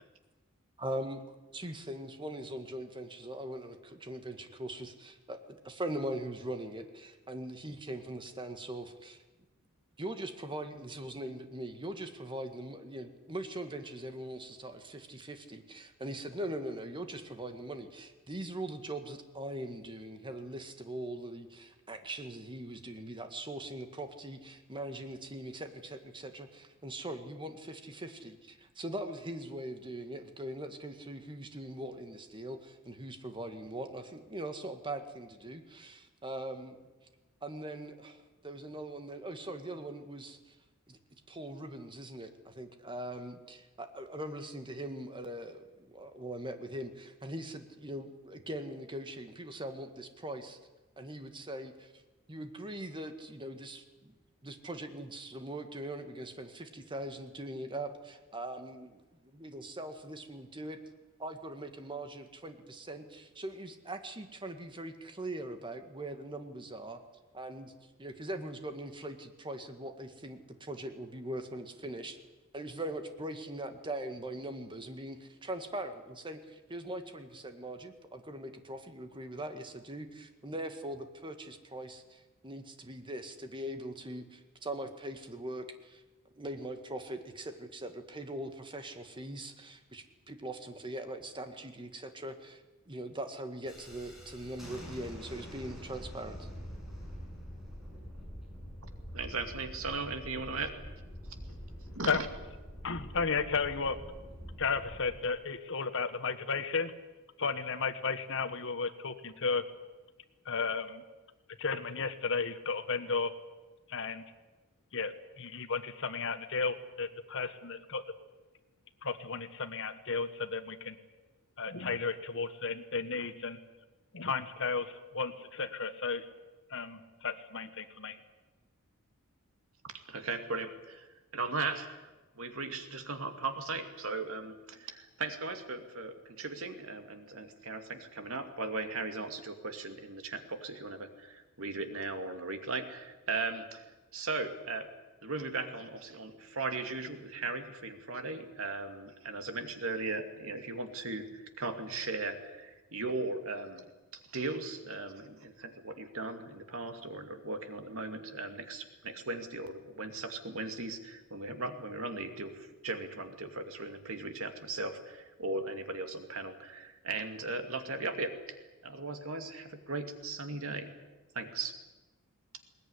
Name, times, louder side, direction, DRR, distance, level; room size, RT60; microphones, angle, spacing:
voice 1, 0.8-9.2 10.0-36.8 37.4-40.6 40.9-41.0 41.3-50.6 51.0-51.9 52.3-54.1 54.4-60.8 61.2-67.0 67.3-67.7 68.0-72.2 72.5-86.0 86.4-96.5, right 1 dB, 25° right, 7 dB, 1.9 m, -41 dB
Thunderstorm, 93.7-105.2, equal, ahead, 7.4 m, -46 dB
voice 2, 99.1-100.7 102.0-102.3 129.8-143.8 144.1-144.9 145.2-153.9 154.1-168.6 168.8-170.9 171.3-171.7, right 3 dB, 70° right, 7 dB, 2.4 m, -37 dB
voice 3, 102.8-104.0 104.6-106.9 107.4-109.6 110.4-111.0 111.6-113.3 113.9-114.2 114.9-118.0 119.0-121.0 121.6-123.6 124.1-126.2 126.7-128.2, left 5 dB, 60° left, 10 dB, 1.5 m, -34 dB
20.5 x 20.0 x 9.9 m, 1.2 s
head